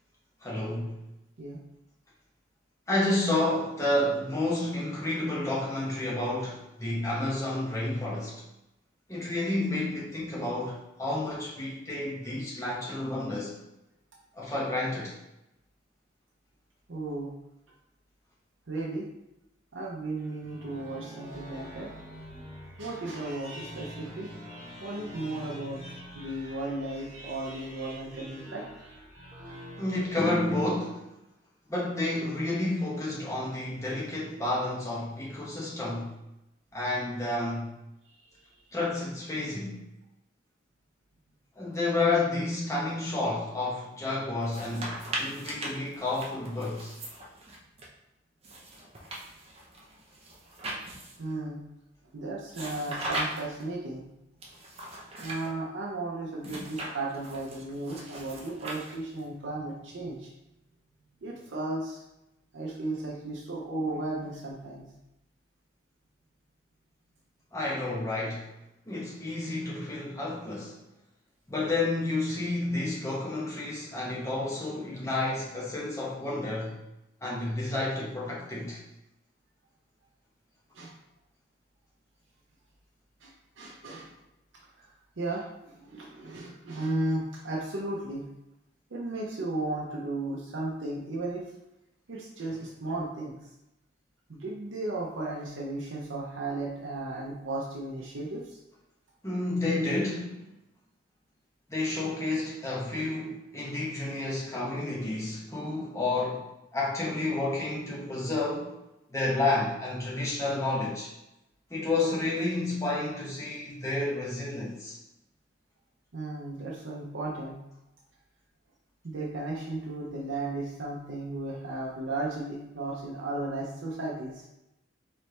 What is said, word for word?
Hello. Yeah. I just saw the most incredible documentary about the Amazon rainforest. It really made me think about how much we take these natural wonders for granted. Oh, really? I've been meaning to watch something like that. What is about specifically? Was it more about the wildlife or the environmental impact? It covered both, but they really focused on the delicate balance of ecosystem and um, threats it's facing. There were these stunning shots of jaguars and incredibly colorful birds. Hmm, that's uh, sounds fascinating. Uh, I'm always a bit disheartened by the news about deforestation and climate change. It feels, it feels actually so overwhelming sometimes. I know, right? It's easy to feel helpless. But then you see these documentaries, and it also ignites a sense of wonder and the desire to protect it. Yeah, mm, absolutely. It makes you want to do something, even if it's just small things. Did they offer any solutions or highlight uh, any positive initiatives? Mm, they did. They showcased a few indigenous communities who are actively working to preserve their land and traditional knowledge. It was really inspiring to see their resilience. Hmm, that's so important. Their connection to the land is something we have largely lost in organized societies.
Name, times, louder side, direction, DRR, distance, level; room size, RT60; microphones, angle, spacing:
voice 1, 0.4-0.9 2.9-8.4 9.1-13.5 14.3-15.1 29.8-31.0 31.7-36.1 36.7-37.7 38.7-39.8 41.6-46.9 67.5-68.5 68.9-70.7 71.5-76.7 77.2-78.8 99.2-100.4 101.7-106.5 106.7-108.7 109.1-111.1 111.7-115.0, left 2 dB, 15° left, -5 dB, 1.1 m, -30 dB
voice 2, 16.9-17.3 18.7-19.1 19.7-21.9 22.8-24.3 24.8-25.8 26.1-28.6 51.2-51.6 52.1-54.0 55.2-60.3 61.2-62.0 62.5-64.8 80.7-80.9 83.2-83.3 83.6-84.1 84.8-84.9 85.2-88.2 88.9-91.4 92.1-93.4 94.3-98.6 116.1-117.6 119.0-124.4, right 2 dB, 80° right, -3 dB, 0.7 m, -35 dB
sound 1, 20.2-31.0, equal, 15° right, 1.6 m, -45 dB
sound 2, 44.4-47.9 48.4-51.3 52.5-53.6 54.4-55.5 56.4-59.2, right 1 dB, 30° right, 0.7 m, -39 dB
4.3 x 3.3 x 3.2 m, 0.91 s
head